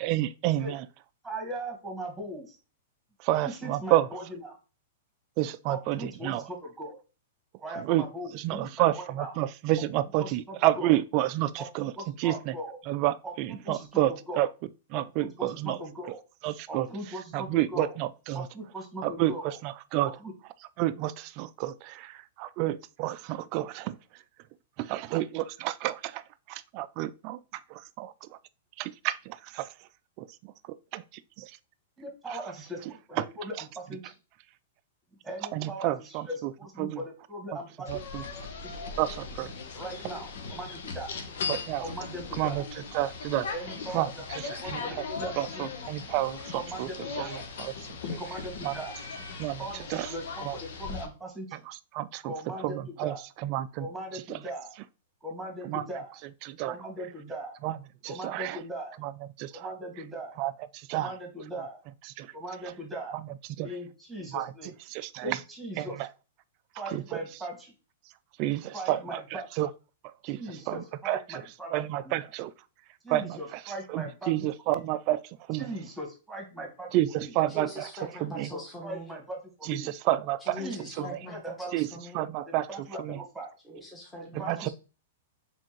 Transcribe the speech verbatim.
Amen. Fire from above. Fire from above. Visit my body now. Uproot what is not of fire from above. Visit my body. Uproot what is not of God. In Jesus' name. Uproot not of God. Uproot, uproot what is not of God. Not of God. Uproot what not of God. Uproot what is not of God. Uproot what is not of God. Uproot what is not of God. Uproot what is not of God. Uproot not what is not of God. What is not of God. Any power responsible for the problem, that's our prayer. Right now, right now, command them to die today. Command them to die. Any power responsible for the problem, command them to die. Command them to die. Responsible for the problem, command them to die. Command them to die. Command them to die. Command them to die. Command them to die. Command them to die. Command them to die. Command them to die. Command them to die. In Jesus' name. Jesus. Fight my battle. Jesus, fight my battle. Jesus, fight my battle. Fight my battle. Fight my battle. Jesus, fight my battle for me. Jesus, fight my battle for me. Jesus, fight my battle for me. Jesus, fight my battle for me. Jesus, fight my battle.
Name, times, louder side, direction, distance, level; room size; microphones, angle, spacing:
voice 1, 0.0-0.9 3.2-4.1 5.4-6.4 7.8-8.0 8.3-11.9 12.2-12.5 12.9-14.5 14.9-15.8 16.4-16.9 17.3-18.5 19.0-19.3 19.6-20.1 20.8-22.0 22.4-24.0 24.8-26.2 26.5-27.4 27.7-28.1 28.8-29.7 30.9-31.0 31.4-31.5 35.5-36.5 36.8-37.0 37.9-38.2 39.0-39.5 41.5-41.8 42.4-42.6 42.9-43.5 43.9-44.1 44.3-44.8 45.4-46.9 47.2-47.7 48.1-48.2 48.6-48.8 49.4-49.6 49.9-50.1 50.4-50.6 51.7-52.3 52.6-53.1 53.4-53.9 54.3-54.4 55.6-55.8 56.4-56.7 57.6-57.7 58.0-58.6 59.0-59.1 59.4-59.7 60.4-60.5 60.9-61.1 62.2-62.3 63.1-63.2 63.6-63.7 64.3-64.5 64.9-65.4 65.8-66.1 66.9-67.2 68.4-69.7 70.2-70.4 70.7-71.2 71.7-72.5 73.1-73.4 73.9-75.2 75.5-75.7 76.9-77.9 78.2-78.5 79.6-80.6 81.0-81.2 81.7-81.9 82.1-82.7 83.0-83.2 84.5-84.7, right 15 dB, 40° right, 0.3 m, -29 dB
voice 2, 1.2-2.6 3.4-4.6 5.7-7.0 7.6-9.3 10.2-10.3 10.6-10.9 11.6-12.8 13.2-14.5 14.9-16.2 16.7-17.9 18.3-19.6 20.2-20.3 32.0-34.1 35.2-38.0 38.6-38.7 39.7-41.2 41.8-42.7 43.5-44.3 44.6-45.6 46.5-47.3 48.0-49.0 49.6-51.5 52.2-53.2 53.7-54.7 55.2-56.2 56.6-57.6 58.1-59.0 59.5-60.4 60.9-61.8 62.3-63.2 63.6-64.7 65.2-66.0 66.8-67.7 68.7-69.5 70.3-71.7 72.0-72.2 73.0-74.3 74.7-74.8 75.6-76.9 77.1-77.3 78.3-79.9 80.6-81.7 82.5-83.5 84.4-84.7, right 1 dB, 5° right, 1.7 m, -39 dB
sound 1, 37.8-51.1, left 4 dB, 70° left, 0.9 m, -38 dB
voice 3, 77.5-79.1 80.4-82.3 83.6-84.7, left 1 dB, 10° left, 1.6 m, -42 dB
4.4 x 3.5 x 3.0 m
hypercardioid pair, 140°, 0 cm